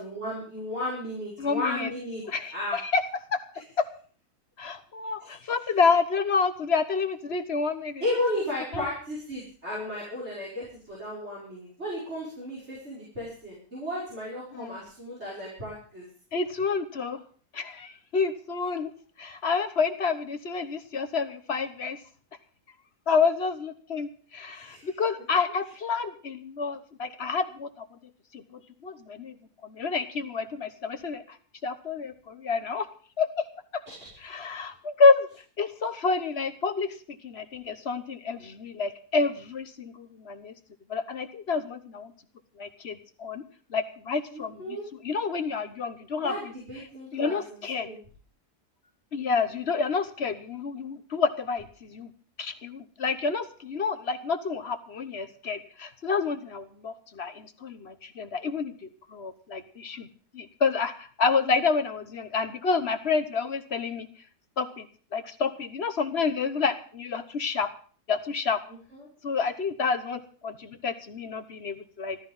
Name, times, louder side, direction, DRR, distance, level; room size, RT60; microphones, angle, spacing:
voice 1, 0.0-2.2 2.5-2.8 5.2-5.3 8.0-16.0 24.5-25.0 44.3-44.8 46.2-48.0 68.7-69.1, left 1 dB, 40° right, -7 dB, 5.9 m, -34 dB
voice 2, 1.4-1.9 2.3-3.0 3.3-3.4 3.8-3.9 4.6-8.0 8.7-8.9 14.5-14.8 16.3-17.2 17.5-18.9 19.2-22.0 23.1-27.8 28.3-29.3 29.6-31.4 31.6-32.9 33.2-33.3 34.2-35.3 35.6-36.9 37.2-40.5 40.9-42.1 42.6-43.4 43.7-44.8 45.0-46.3 47.1-47.9 49.1-52.1 52.4-58.7 59.1-60.1 60.3-64.1 64.6-64.9 65.1-67.7 68.1-68.6 69.2-72.2, left 4 dB, 45° left, 8 dB, 1.3 m, -28 dB
14.5 x 13.5 x 5.5 m, 0.43 s
omnidirectional pair, 1.7 m